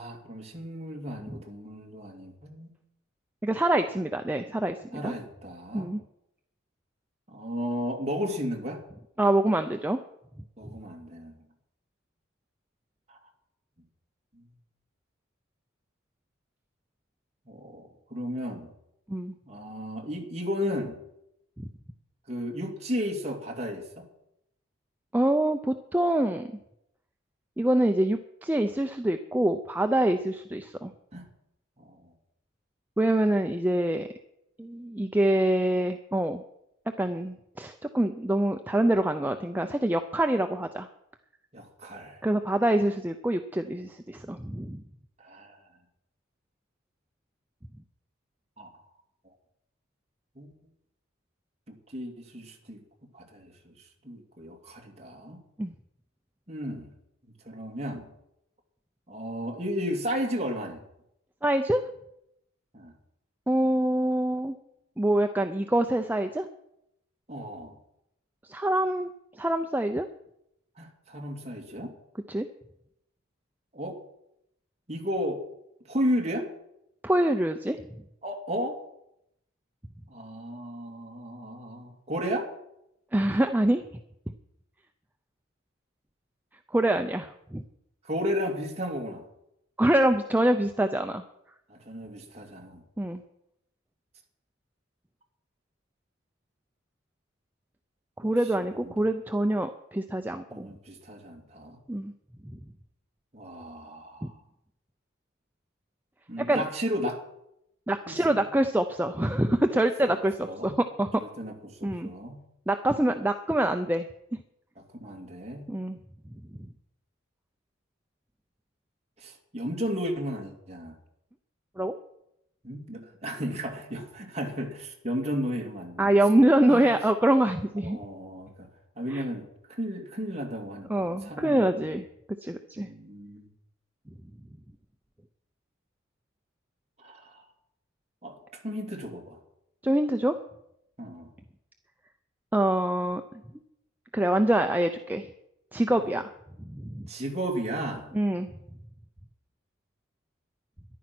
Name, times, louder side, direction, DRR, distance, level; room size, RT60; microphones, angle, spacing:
voice 1, 0.0-2.7 4.9-5.9 7.3-8.8 10.6-11.4 13.1-13.2 14.3-14.4 17.5-18.7 19.5-21.0 22.3-24.0 31.1-31.2 31.8-32.1 41.5-42.2 45.2-45.6 48.6-48.7 50.4-50.5 51.7-52.8 53.1-53.7 54.0-55.4 56.5-56.9 57.2-58.1 59.1-60.8 62.7-62.9 67.3-67.8 70.8-71.9 73.7-74.0 74.9-75.4 75.9-76.5 78.2-78.8 80.1-82.5 88.0-89.2 91.7-92.8 98.2-98.3 98.6-98.9 100.5-101.8 103.3-104.3 106.3-107.2 108.1-108.4 110.0-110.8 111.2-112.4 114.8-115.7 119.2-120.9 122.6-126.1 126.7-126.9 127.8-128.7 129.0-129.4 129.7-131.9 132.7-133.5 137.0-137.4 138.2-139.4 141.0-141.3 146.0-146.1 147.1-148.1, equal, 30° right, 1 dB, 2.4 m, -34 dB
voice 2, 3.4-4.8 5.0-5.1 5.7-6.0 9.2-10.0 19.1-19.3 21.6-21.7 25.1-26.5 27.6-30.9 33.0-34.1 34.6-36.4 37.0-40.9 42.2-44.8 55.6-55.7 61.4-61.8 63.5-64.5 65.0-66.5 68.4-69.1 69.4-70.1 72.3-72.5 77.0-77.8 83.1-83.8 86.7-87.6 89.8-91.2 93.0-93.2 98.2-100.7 101.9-102.1 102.4-102.6 104.2-104.3 106.4-106.6 107.9-111.2 111.8-112.1 112.7-114.1 115.7-116.0 121.8-121.9 126.0-128.0 129.1-129.2 130.9-132.0 132.4-132.9 139.8-140.4 142.5-143.2 144.1-145.3 145.7-146.3 146.6-147.1 148.1-148.5, right 1 dB, 10° right, 6 dB, 0.5 m, -25 dB
14.0 x 11.0 x 6.0 m, 0.81 s
head